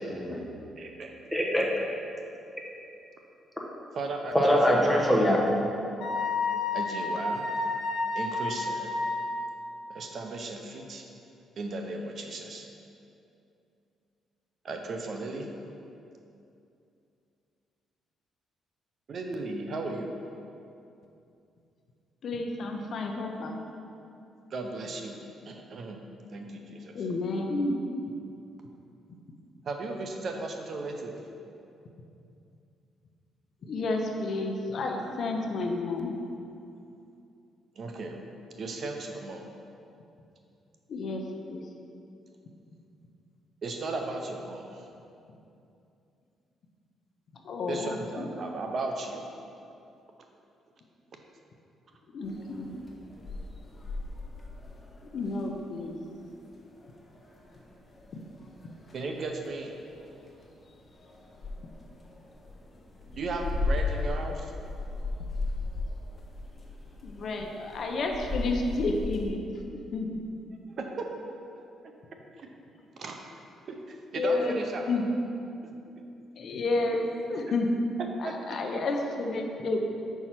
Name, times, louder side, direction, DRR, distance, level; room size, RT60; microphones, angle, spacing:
voice 1, 0.1-0.5 1.3-1.8 4.3-5.5, equal, ahead, -2 dB, 1.2 m, -23 dB
voice 2, 0.8-1.1 3.9-4.9 6.7-7.6 8.1-8.9 9.9-11.0 11.6-12.7 14.6-15.5 19.1-20.2 24.5-26.1 26.3-27.0 29.6-31.3 37.8-38.2 38.6-39.5 43.6-44.9 47.7-49.3 58.9-59.7 63.1-64.5 70.8-71.4 72.4-72.5 73.0-73.2 73.7-74.9 78.0-78.3, right 3 dB, 55° right, 3 dB, 0.7 m, -36 dB
Wind instrument woodwind instrument, 6.0-9.5, left 3 dB, 80° left, 1.0 m, -30 dB
voice 3, 22.2-23.5 26.9-27.8 33.7-36.2 40.9-41.6 47.3-48.3 52.1-52.7 55.0-55.9 67.0-69.6 69.9-70.3 74.1-74.6 74.9-75.0 76.4-77.7 78.2-79.9, left 2 dB, 60° left, 2 dB, 0.7 m, -30 dB
sound 1, 52.2-69.3, left 3 dB, 30° left, 0.9 m, -37 dB
5.4 x 4.6 x 5.9 m, 2.7 s
cardioid pair, 90°, 0 cm